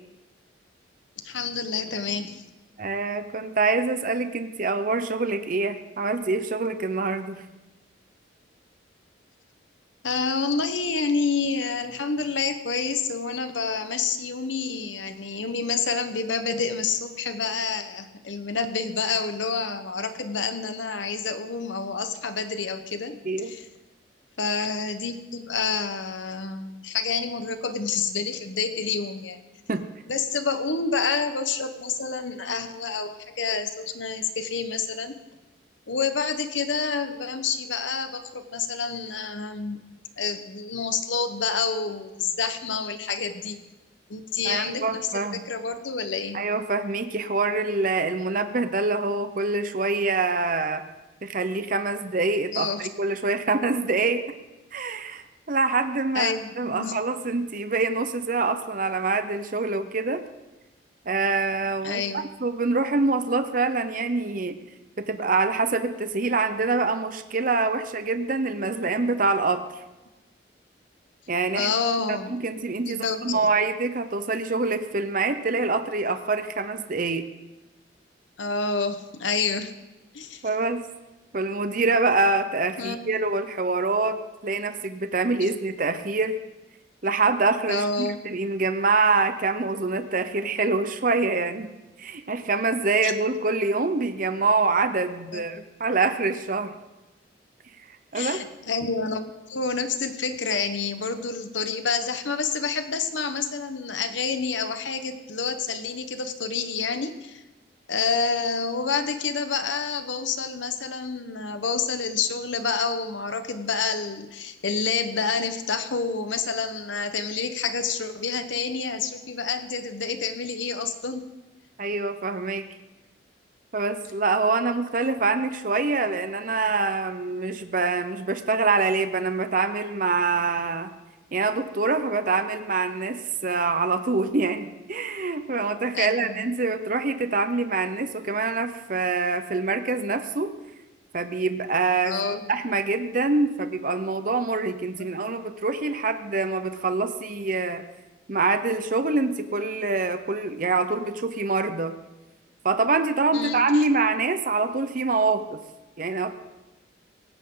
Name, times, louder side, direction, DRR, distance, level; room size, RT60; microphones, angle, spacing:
voice 1, 1.2-2.4 10.0-23.2 23.5-23.6 24.4-29.4 30.1-35.2 35.9-39.8 40.2-43.6 44.1-46.4 52.5-52.9 56.1-57.0 61.8-62.3 71.5-72.4 72.8-73.5 78.4-79.7 80.1-80.4 82.8-83.1 84.6-84.8 85.4-85.5 87.7-88.2 93.0-93.1 95.3-95.6 98.1-107.4 107.9-121.3 135.9-136.4 142.0-142.4 145.0-145.3 153.3-153.8, left 5 dB, 85° left, 9 dB, 1.2 m, -28 dB
voice 2, 2.8-7.4 23.2-23.5 29.7-29.8 44.4-45.4 46.3-50.8 51.2-54.3 54.7-60.2 61.1-64.6 65.0-69.6 71.3-71.7 72.1-77.3 80.4-80.9 81.3-86.4 87.0-91.7 92.0-96.7 98.1-98.4 121.8-122.7 123.7-130.9 131.3-140.5 141.1-147.8 148.3-152.0 152.6-155.6 156.0-156.3, right 3 dB, 45° right, 9 dB, 0.9 m, -25 dB
18.0 x 15.5 x 3.9 m, 1.1 s
head